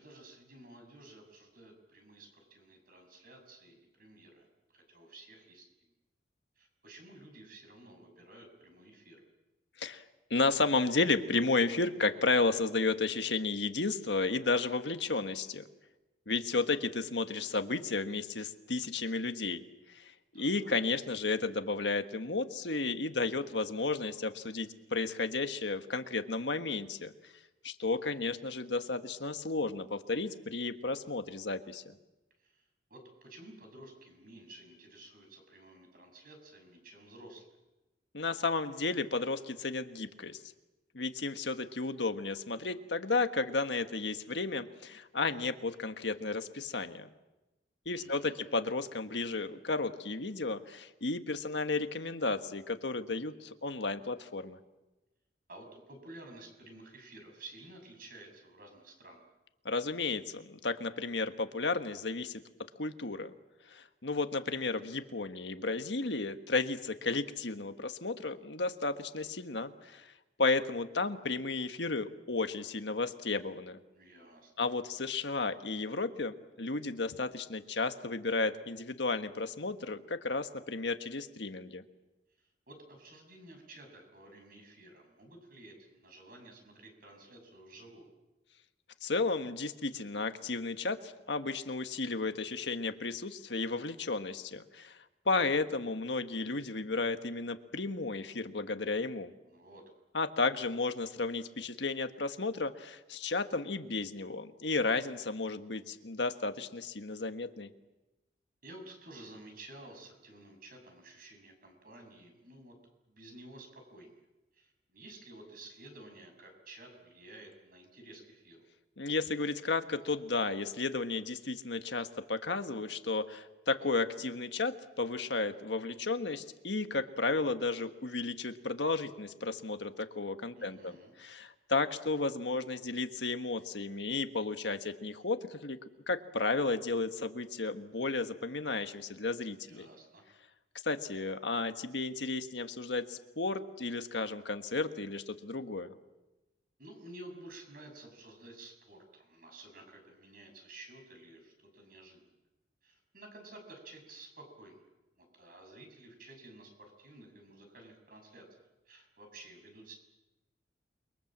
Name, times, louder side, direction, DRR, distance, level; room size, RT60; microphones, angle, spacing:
voice 1, 0.0-4.5 4.7-5.9 6.6-9.2 20.3-20.7 32.4-32.6 32.9-37.4 47.9-48.4 55.5-59.3 73.9-74.7 82.7-88.1 99.4-99.8 108.6-114.2 114.5-118.7 130.5-131.1 139.6-140.2 146.8-152.3 152.8-154.8 155.2-159.9, right 2 dB, 55° right, 4 dB, 6.8 m, -53 dB
voice 2, 10.3-15.6 16.3-19.6 19.9-27.3 27.6-31.8 38.1-40.4 40.9-47.1 47.8-54.6 59.6-62.4 62.8-63.3 63.7-70.1 70.4-73.8 74.6-81.8 89.0-95.0 95.2-99.3 100.1-107.7 119.0-135.8 136.1-139.9 140.8-145.9, left 3 dB, 85° left, 8 dB, 1.5 m, -33 dB
29.0 x 23.0 x 7.5 m, 1.0 s
head